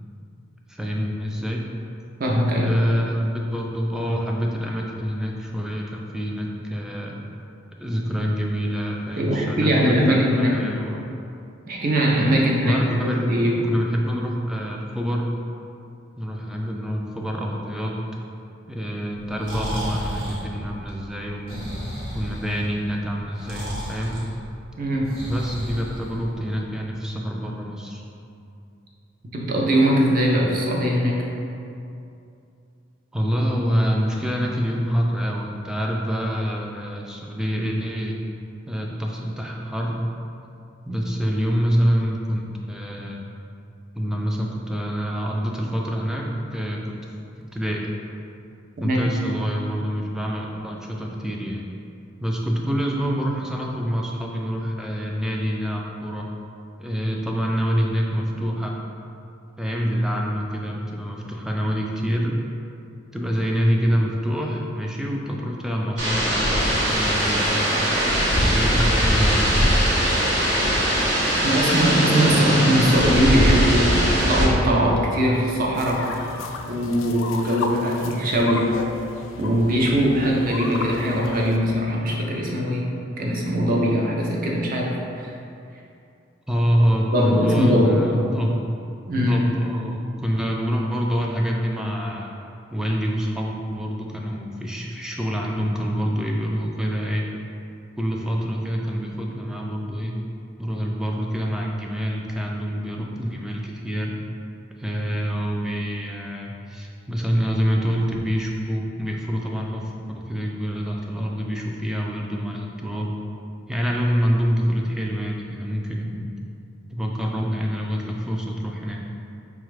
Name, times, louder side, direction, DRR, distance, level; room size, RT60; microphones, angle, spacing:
voice 1, 0.7-1.7 2.6-7.2 7.8-11.1 12.6-13.3 13.7-15.3 16.2-18.1 18.7-21.7 22.1-24.2 25.3-28.0 33.1-38.2 38.7-40.1 40.9-43.2 43.9-47.0 47.4-47.9 48.8-51.6 52.2-56.3 56.8-58.7 59.6-62.4 63.1-68.0 68.5-69.7 86.5-88.6 89.2-92.3 92.7-97.3 98.0-100.2 100.6-104.2 104.8-113.1 113.7-116.3 116.9-119.0, equal, 5° right, -1 dB, 0.3 m, -26 dB
voice 2, 2.2-2.8 9.2-10.6 11.7-12.8 13.2-13.8 24.8-25.3 29.3-31.3 48.8-49.1 71.2-76.4 76.7-78.8 79.4-82.9 83.2-85.3 87.1-88.3 89.1-89.4, equal, 50° right, -2 dB, 0.6 m, -21 dB
Breathing, 19.2-26.6, equal, 90° right, 1.0 m, -33 dB
sound 1, 66.0-74.5, equal, 65° right, 0.9 m, -20 dB
sound 2, 75.7-81.6, left 3 dB, 80° left, 0.3 m, -33 dB
5.0 x 2.4 x 3.2 m, 2.6 s
head